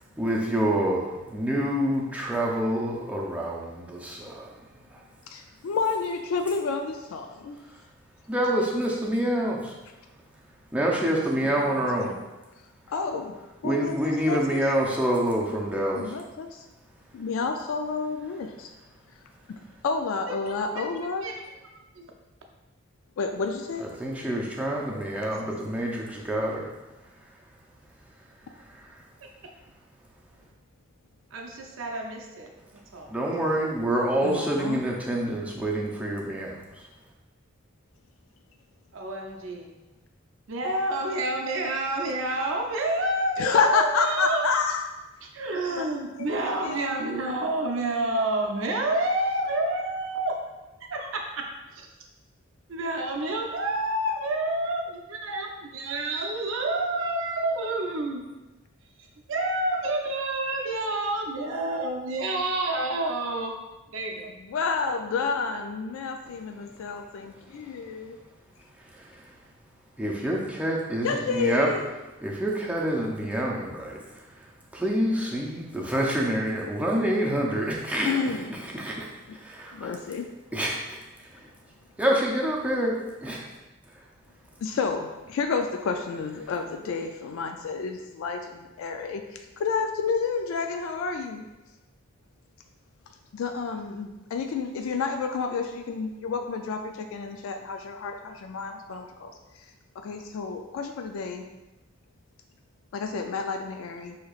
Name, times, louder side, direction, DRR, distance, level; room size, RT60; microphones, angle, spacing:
voice 1, 0.2-4.5 4.9-5.0 8.3-9.7 10.7-12.1 13.6-16.2 23.8-26.7 28.7-29.0 33.1-36.6 68.9-69.1 70.0-71.7 72.2-74.5 74.7-78.2 78.7-79.9 80.5-81.0 81.3-81.4 82.0-83.5, right 1 dB, 5° right, -2 dB, 0.6 m, -27 dB
voice 2, 5.3-7.6 11.0-12.2 12.9-13.3 13.6-14.6 15.9-16.6 17.1-18.7 19.5-19.6 19.8-21.3 23.2-23.9 34.2-34.8 43.4-44.9 45.7-45.9 46.6-46.8 64.4-68.1 71.0-71.9 78.0-78.5 79.3-79.4 79.7-80.3 84.6-91.4 93.3-99.3 100.0-101.5 102.9-104.2, left 5 dB, 85° left, 4 dB, 0.3 m, -30 dB
voice 3, 20.3-20.8 21.2-21.3 21.7-22.1 25.1-25.4 29.2-29.5 31.3-32.5 32.9-33.1 38.9-39.7 40.5-44.5 45.3-50.4 50.9-51.5 51.7-51.9 52.7-58.3 59.3-63.5 63.9-64.3, right 2 dB, 75° right, 2 dB, 0.6 m, -29 dB
6.3 x 2.9 x 2.4 m, 1.1 s
head